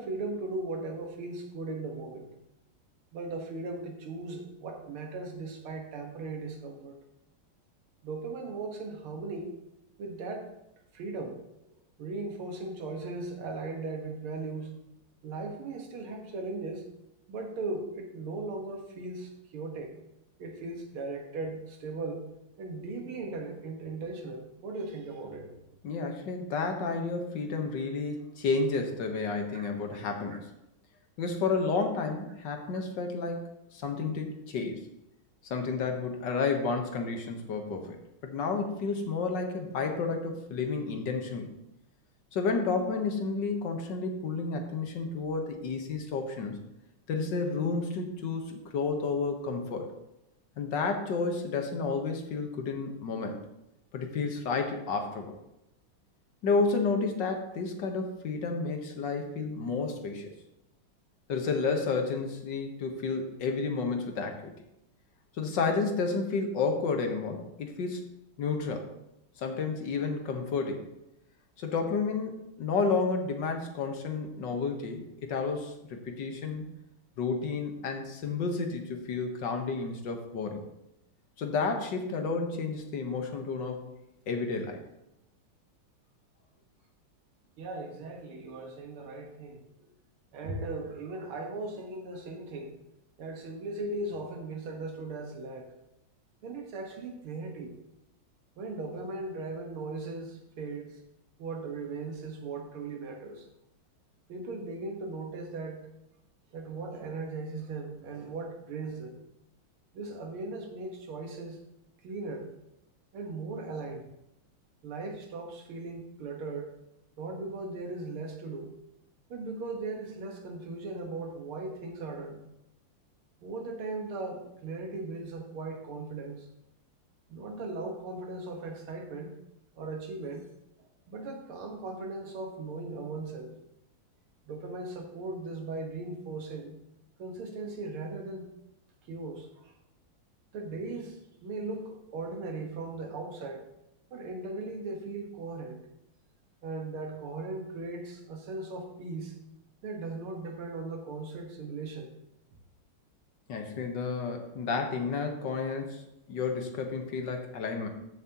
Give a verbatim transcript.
freedom to do whatever feels good in the moment, but the freedom to choose what matters despite temporary discomfort. Dopamine works in harmony with that freedom, reinforcing choices aligned that with values. Life may still have challenges, but uh, it no longer feels chaotic. It feels directed, stable, and deeply inten- in- intentional. What do you think about it? Yeah, actually, that idea of freedom really changes the way I think about happiness. Because for a long time, happiness felt like something to chase, something that would arrive once conditions were perfect. But now it feels more like a byproduct of living intentionally. So when dopamine is simply constantly pulling attention toward the easiest options, there is a room to choose growth over comfort. And that choice doesn't always feel good in moment, but it feels right afterward. And I also noticed that this kind of freedom makes life feel more spacious. There is a less urgency to fill every moment with activity. So the silence doesn't feel awkward anymore. It feels neutral, sometimes even comforting. So dopamine no longer demands constant novelty. It allows repetition, routine, and simplicity to feel grounding instead of boring. So that shift alone changes the emotional tone of everyday life. Yeah, exactly. You are saying the right thing. And uh, even I was thinking the same thing that simplicity is often misunderstood as lack, when it's actually clarity. When dopamine driven noises fades, what remains is what truly matters. People begin to notice that that what energizes them and what drains them. This awareness makes choices cleaner and more aligned. Life stops feeling cluttered, not because there is less to do, but because there is less confusion about why things are done. Over the time, the clarity builds a quiet confidence, not the loud confidence of excitement or achievement, but the calm confidence of knowing oneself. Dopamine supports this by reinforcing consistency rather than chaos. The days may look ordinary from the outside, but internally they feel coherent, and that coherence creates a sense of peace that does not depend on the constant simulation. Actually, the that inner coherence you're describing feel like alignment.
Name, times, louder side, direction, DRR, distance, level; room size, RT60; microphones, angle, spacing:
voice 1, 0.0-2.3 3.1-7.0 8.0-9.5 10.0-10.5 10.9-11.4 12.0-14.8 15.2-16.9 17.3-19.9 20.4-22.3 22.6-25.6 29.5-29.7 30.3-30.4 32.7-32.8 87.6-89.6 90.3-92.8 93.2-95.7 96.4-97.8 98.6-101.0 101.4-103.5 104.3-105.8 106.5-109.2 109.9-111.6 112.0-112.5 113.1-114.0 114.8-116.8 117.2-118.7 119.3-122.4 123.4-126.5 127.3-129.4 129.7-130.4 131.1-133.5 134.5-136.8 137.2-138.5 139.1-139.7 140.5-143.6 144.1-145.8 146.6-149.4 149.8-152.1, right 3 dB, 80° right, 3 dB, 2.2 m, -38 dB
voice 2, 25.8-30.5 31.2-34.9 35.5-41.5 42.3-46.6 47.1-49.9 50.6-53.4 53.9-55.3 56.4-60.3 61.3-64.5 65.4-68.9 69.4-70.9 71.6-76.6 77.2-80.6 81.4-83.8 84.3-84.8 153.5-156.0 156.3-157.9, left 4 dB, 60° left, 4 dB, 1.7 m, -31 dB
13.5 x 7.4 x 2.9 m, 0.84 s
omnidirectional pair, 2.3 m